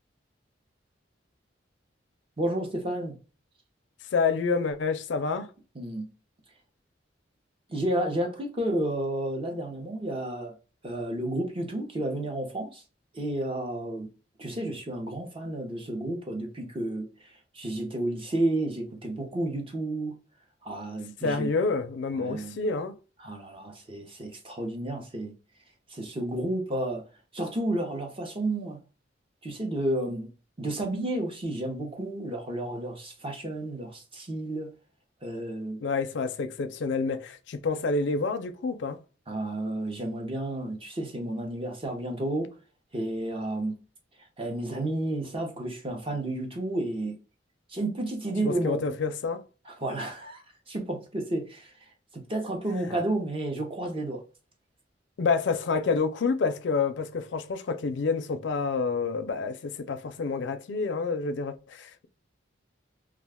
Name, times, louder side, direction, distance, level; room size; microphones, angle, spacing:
voice 1, 2.4-3.1 5.8-6.1 7.7-10.5 10.8-12.8 13.1-14.1 14.4-17.1 17.5-20.1 20.6-21.5 22.2-22.6 23.2-25.3 25.9-27.0 27.3-28.8 29.4-30.3 30.6-34.7 35.2-35.8 39.3-42.5 42.9-43.8 44.4-47.1 47.7-48.8 49.7-50.4 50.7-51.7 52.1-54.2, right 1 dB, 30° right, 0.7 m, -31 dB
voice 2, 4.1-5.5 21.2-22.9 35.8-39.0 48.4-49.4 55.2-62.1, left 4 dB, 70° left, 0.4 m, -28 dB
2.4 x 2.3 x 3.4 m
head